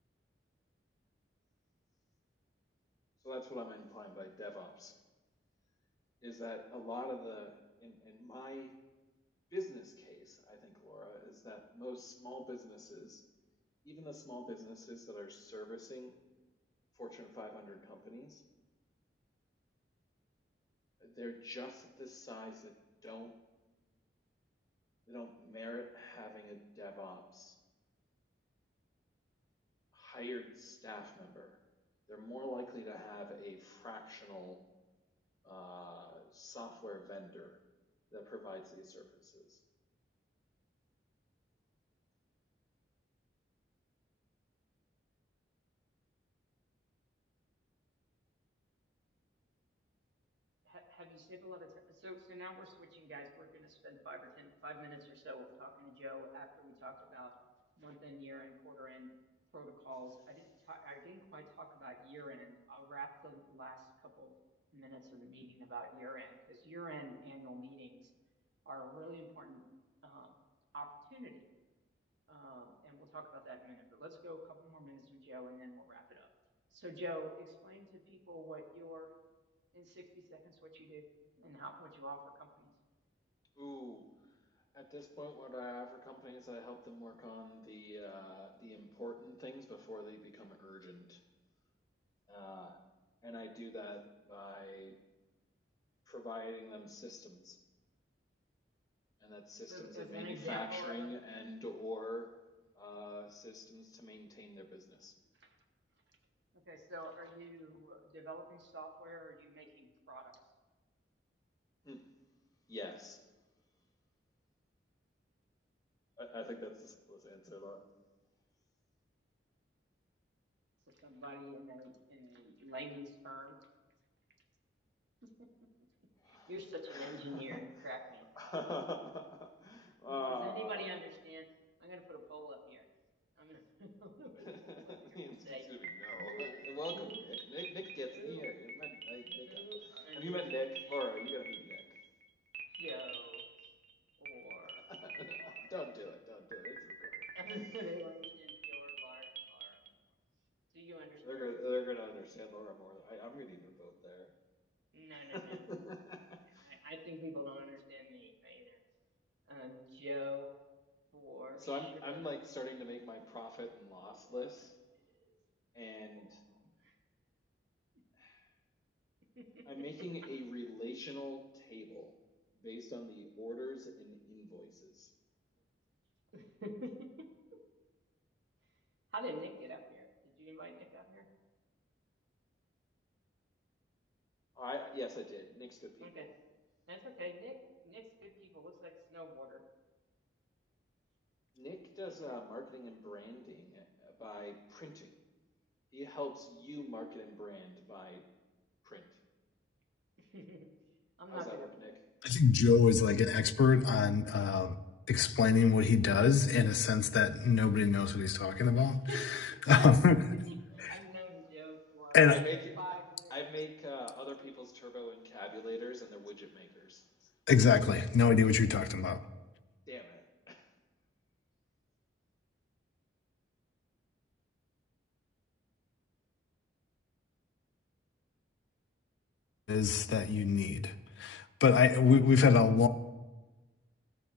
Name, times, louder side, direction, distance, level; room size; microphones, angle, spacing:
voice 1, 3.2-5.0 6.2-8.7 9.5-13.3 13.8-16.2 17.0-18.4 21.0-22.8 23.0-23.3 25.1-27.6 29.9-31.6 32.1-34.6 35.4-37.6 38.1-39.6 83.6-84.1 84.7-91.2 92.3-92.8 93.2-95.0 96.1-97.6 99.2-102.3 102.8-105.2 111.8-112.1 112.7-113.2 116.2-117.9 126.2-126.5 126.9-127.6 128.4-131.0 134.4-139.6 140.1-142.0 144.9-147.2 151.2-154.3 155.1-156.7 161.6-164.8 165.7-166.4 168.2-168.5 169.7-172.2 172.6-175.1 184.6-186.3 191.6-195.2 195.9-198.3 198.8-199.2 201.3-201.9 212.2-213.0 213.3-217.1 219.9-220.7, left 1 dB, 20° left, 0.6 m, -46 dB
voice 2, 50.6-57.3 57.8-59.1 59.5-64.3 64.7-68.1 68.7-69.7 70.0-70.3 70.7-71.4 72.3-76.3 76.7-79.1 79.7-81.0 81.4-82.7 99.7-101.1 105.4-105.6 106.7-110.4 121.0-123.6 125.4-125.5 126.3-128.8 130.3-131.5 131.8-132.8 133.4-134.5 134.8-135.2 135.4-135.6 136.2-136.4 136.9-137.2 138.1-138.4 139.5-140.4 140.7-141.1 142.8-143.4 144.2-144.9 145.2-145.7 147.3-149.8 150.7-151.4 154.9-155.6 156.6-158.8 159.5-160.5 161.1-162.3 164.2-164.5 165.2-165.4 166.2-166.9 169.4-169.8 176.3-176.9 177.2-177.3 177.5-177.6 179.1-181.3 186.0-186.3 186.9-187.6 187.8-189.6 192.0-192.3 200.2-200.7 201.2-201.9 208.8-209.9 210.5-212.2 212.8-213.4 214.3-214.5, equal, 75° right, 1.0 m, -48 dB
sound 1, 135.8-142.2 142.5-143.9 144.3-146.1 146.5-149.9, right 5 dB, 40° right, 0.5 m, -47 dB
voice 3, 202.2-204.7 205.1-209.0 209.7-210.2 210.8-210.9 212.1-212.4 217.5-219.2 229.7-232.9, left 6 dB, 80° left, 0.3 m, -26 dB
13.5 x 6.8 x 2.3 m
head